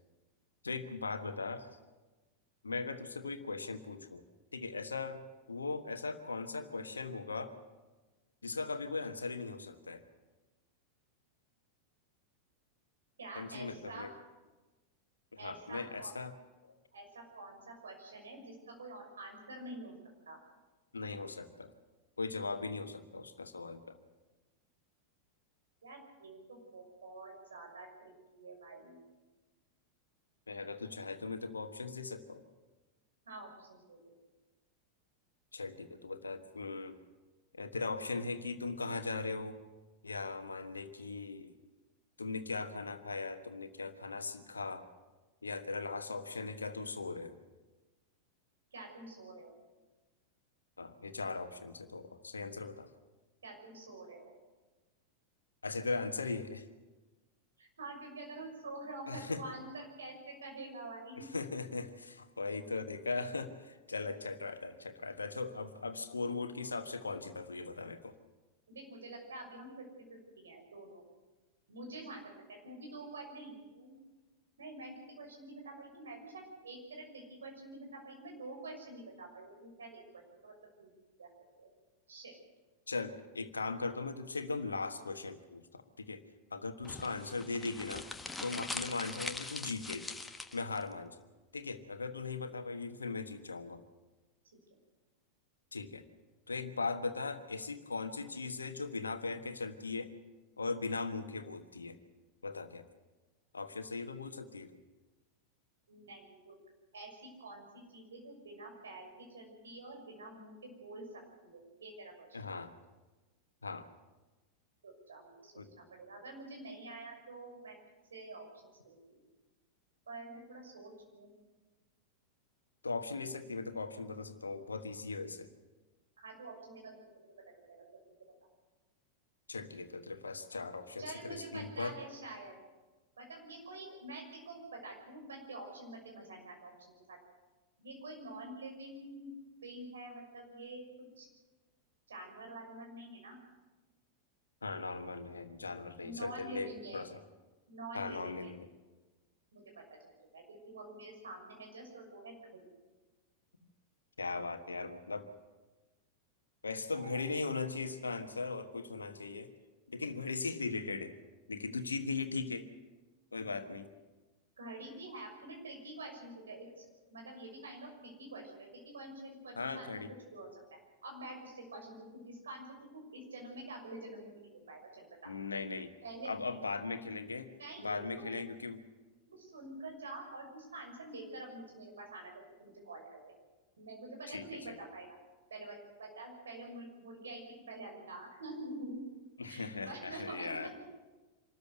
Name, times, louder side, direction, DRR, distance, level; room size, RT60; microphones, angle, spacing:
voice 1, 0.6-1.7 2.6-4.2 4.5-7.5 8.4-10.0 13.3-14.1 15.3-16.3 16.6-16.8 20.9-21.7 22.2-24.0 30.5-32.4 35.5-37.0 37.5-39.6 40.0-41.5 42.2-44.8 45.4-47.4 50.8-52.9 55.6-56.6 59.1-59.4 61.2-68.2 82.9-86.2 86.5-88.1 88.4-90.1 90.5-91.2 91.5-93.8 95.7-96.0 96.5-100.1 100.6-102.0 102.4-102.9 103.5-104.8 112.3-112.7 113.6-113.9 115.6-115.7 122.8-125.5 129.5-132.0 144.6-147.2 147.9-148.7 154.2-155.3 156.6-159.5 159.9-161.2 161.5-162.7 163.3-163.9 169.6-170.1 175.3-175.9 176.2-177.5 177.8-178.9 184.3-184.8 189.4-190.7, left 4 dB, 75° left, 9 dB, 1.4 m, -39 dB
voice 2, 13.2-14.1 15.4-16.1 16.9-19.9 20.3-20.4 25.8-29.0 33.2-34.0 48.7-49.5 53.4-54.3 57.6-61.3 68.7-71.1 71.7-73.9 74.6-80.0 80.3-80.5 80.8-80.9 81.2-81.3 81.6-81.7 82.1-82.3 105.9-106.6 106.9-111.0 111.4-112.5 114.8-117.8 118.1-119.2 120.1-121.3 126.2-127.3 127.7-128.0 131.0-132.5 133.2-137.2 137.8-139.3 139.6-141.3 142.1-143.4 146.0-147.0 147.7-148.5 149.5-149.6 150.3-152.4 156.9-157.3 164.6-170.5 171.0-172.6 172.9-175.3 176.0-176.6 177.6-178.3 179.3-182.3 182.6-183.3 183.8-185.1 185.5-189.0 189.5-190.7, right 2 dB, 70° right, 1 dB, 6.4 m, -47 dB
sound 1, 86.8-90.8, left 3 dB, 10° left, 1.3 m, -42 dB
26.0 x 13.5 x 8.2 m, 1.2 s
figure-of-eight pair, 90°, 0 cm